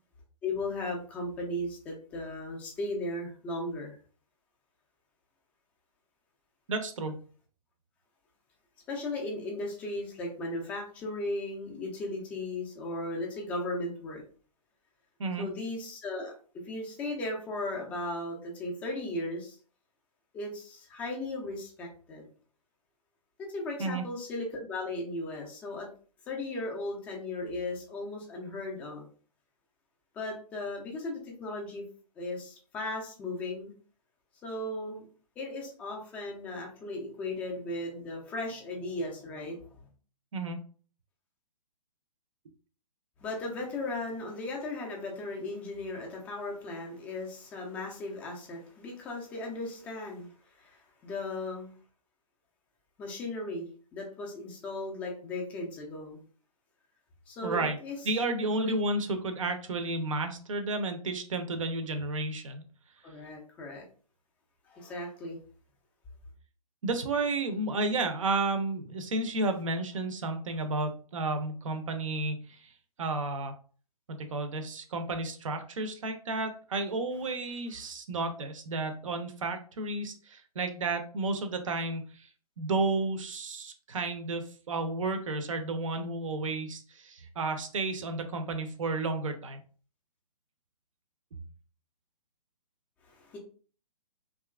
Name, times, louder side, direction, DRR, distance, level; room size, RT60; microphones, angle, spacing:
voice 1, 0.4-3.9 8.9-14.2 15.4-16.3 16.7-19.6 20.3-22.3 23.5-25.9 26.3-29.1 30.1-31.8 32.2-33.7 34.4-35.1 35.4-39.9 43.2-51.7 53.0-56.2 57.3-58.1 58.6-58.7 63.0-63.8 64.6-65.4 93.0-93.4, left 2 dB, 5° left, 0 dB, 0.3 m, -36 dB
voice 2, 6.7-7.1 15.2-15.5 23.8-24.0 40.3-40.6 57.4-57.8 58.0-62.6 66.8-72.7 73.0-73.5 74.1-82.3 82.6-89.6, right 2 dB, 55° right, 7 dB, 0.5 m, -32 dB
2.8 x 2.4 x 2.2 m, 0.41 s
figure-of-eight pair, 125°, 20 cm